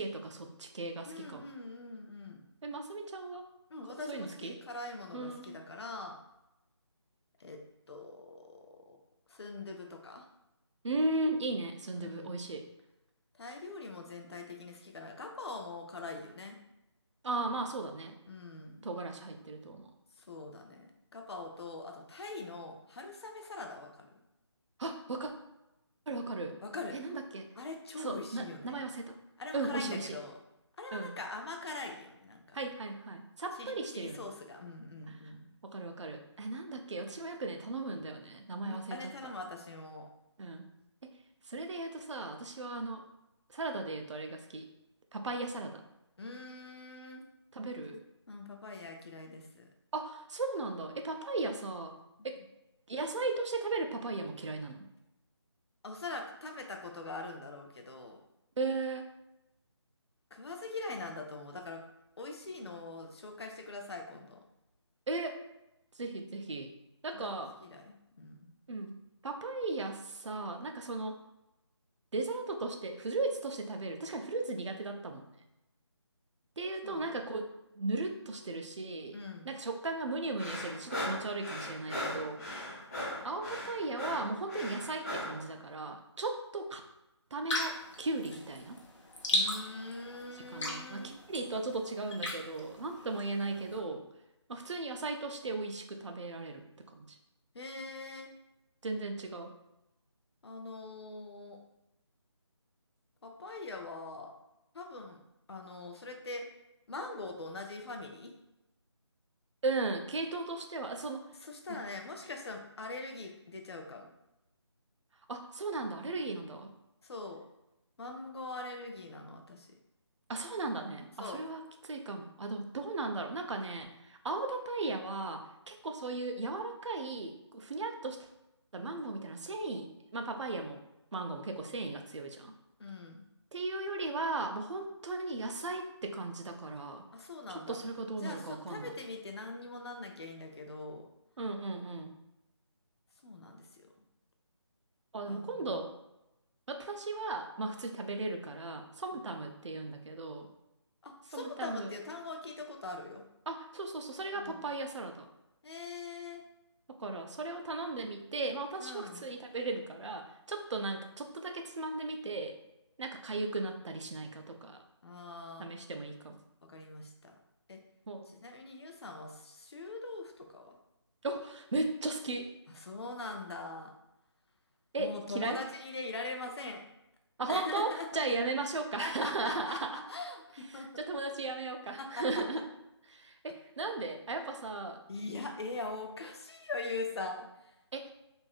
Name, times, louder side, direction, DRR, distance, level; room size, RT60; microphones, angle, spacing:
voice 1, 0.0-1.5 2.6-3.5 4.1-4.5 5.1-5.5 10.8-12.6 17.2-18.2 18.8-19.9 24.8-25.3 26.1-26.6 26.9-27.4 28.0-29.1 29.5-30.2 30.9-31.1 32.5-34.3 35.6-39.0 40.4-40.6 41.5-43.0 43.5-44.7 45.1-45.8 47.5-48.0 49.9-51.9 52.2-52.4 52.9-54.9 58.6-59.1 65.1-65.4 66.0-66.7 67.0-67.5 68.7-68.9 69.2-71.1 72.1-75.2 76.6-77.5 77.8-79.2 79.5-82.4 83.2-86.8 87.3-88.8 90.5-94.0 94.5-96.7 96.9-97.1 98.8-99.5 109.6-111.2 115.3-116.7 120.3-125.4 125.7-128.2 128.7-129.9 130.1-130.8 131.1-132.5 133.5-137.0 137.7-138.9 141.4-142.1 145.1-145.9 146.7-150.5 151.3-151.9 153.5-155.3 157.0-162.5 163.0-164.8 165.6-166.4 168.1-168.3 171.2-172.5 174.9-175.6 177.4-180.0 181.0-182.6 183.1-185.0 187.9-188.1, right 3 dB, 80° right, 4 dB, 0.5 m, -36 dB
voice 2, 1.0-2.4 3.7-6.2 7.4-7.6 7.9-9.0 9.3-10.3 12.0-12.4 13.4-16.6 18.3-18.9 20.2-24.1 26.6-27.2 27.6-28.8 29.4-30.4 30.8-32.6 33.5-35.5 38.6-40.1 46.2-47.2 48.3-49.7 55.8-58.2 60.3-61.8 62.2-64.4 67.1-67.3 67.6-68.5 76.8-77.2 79.1-79.5 89.3-91.2 97.5-98.3 100.4-101.6 103.2-104.3 104.7-105.2 105.5-106.4 106.9-108.3 111.4-114.1 117.0-117.4 118.0-119.7 121.2-121.4 132.8-133.2 137.1-137.8 138.2-141.1 143.2-143.9 145.3-145.8 151.0-153.2 154.3-154.6 155.6-156.4 158.8-159.2 165.0-165.7 166.6-167.3 167.7-167.8 168.3-170.7 172.7-173.9 175.0-176.8 177.5-178.3 179.0-180.9 182.0-182.4 185.1-187.7, left 3 dB, 60° left, 3 dB, 0.5 m, -42 dB
Male Breath Fast Loop Stereo, 80.4-85.4, left 1 dB, 30° left, 0.9 m, -38 dB
sound 1, 87.5-93.8, left 1 dB, 85° left, 0.9 m, -38 dB
3.1 x 2.6 x 2.3 m, 0.91 s
figure-of-eight pair, 170°, 15 cm